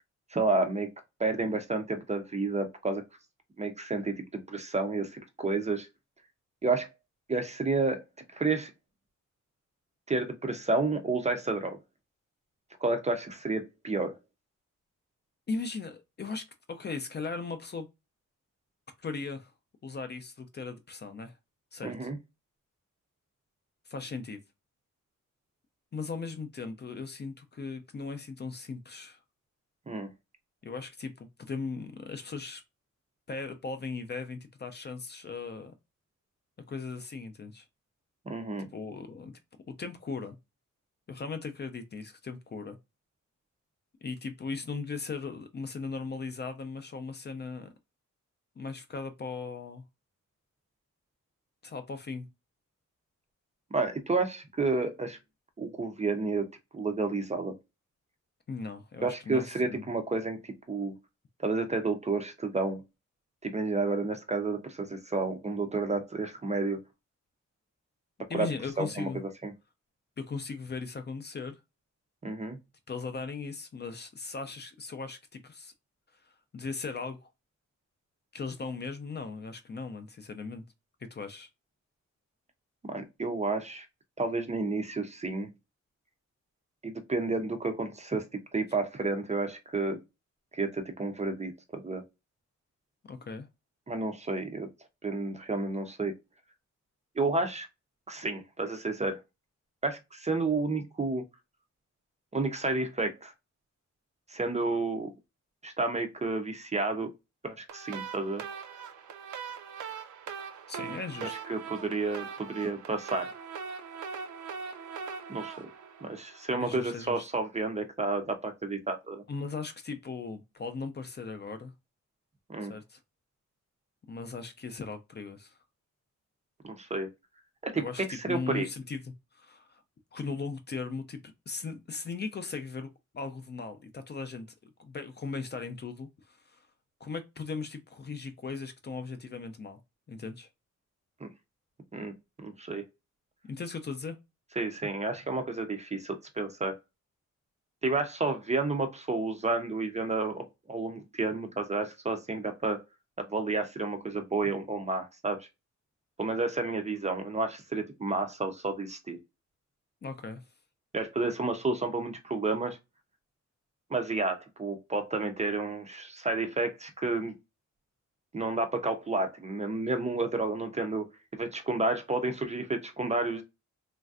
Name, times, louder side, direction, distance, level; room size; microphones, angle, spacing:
voice 1, 0.3-0.9 1.2-3.0 3.6-5.9 6.6-6.9 7.3-8.0 8.3-8.7 10.1-11.8 12.8-14.2 21.8-22.2 29.9-30.1 38.3-38.7 53.7-55.2 55.6-56.5 56.7-57.6 59.0-61.0 61.4-62.8 63.4-66.8 68.3-68.5 68.8-69.5 72.2-72.6 82.9-83.9 84.2-85.5 86.8-90.0 90.5-92.0 93.9-94.7 95.0-96.2 97.2-97.7 98.1-99.2 99.8-101.2 102.3-103.3 104.3-105.1 105.6-107.1 107.4-108.4 111.2-113.3 115.3-115.7 116.0-119.2 122.5-122.7 126.6-127.1 127.6-128.7 141.2-141.3 141.9-142.1 142.4-142.8 144.6-146.8 147.8-152.8 153.2-155.5 156.2-159.2 160.9-162.8 163.9-167.4 168.3-171.1 171.3-173.4, right 3 dB, 25° right, 0.4 m, -31 dB
voice 2, 15.5-17.9 19.0-19.5 19.8-21.3 21.7-22.1 23.9-24.4 25.9-29.2 30.6-32.6 33.3-35.7 36.7-37.7 38.7-39.3 39.7-40.4 41.1-42.8 44.0-47.7 48.6-49.8 51.6-52.3 58.5-59.8 68.3-69.2 70.2-71.6 72.9-75.7 76.1-77.3 78.3-80.6 81.1-81.5 93.1-93.5 110.7-111.4 116.5-117.3 119.3-121.7 122.6-123.0 124.1-125.6 127.7-129.8 130.1-131.2 131.5-136.7 137.0-139.8 140.1-140.5 143.5-144.2 160.0-160.4, left 4 dB, 35° left, 0.4 m, -38 dB
sound 1, 107.7-116.8, right 6 dB, 80° right, 0.5 m, -41 dB
3.1 x 2.5 x 2.3 m
wide cardioid pair, 175°, 30 cm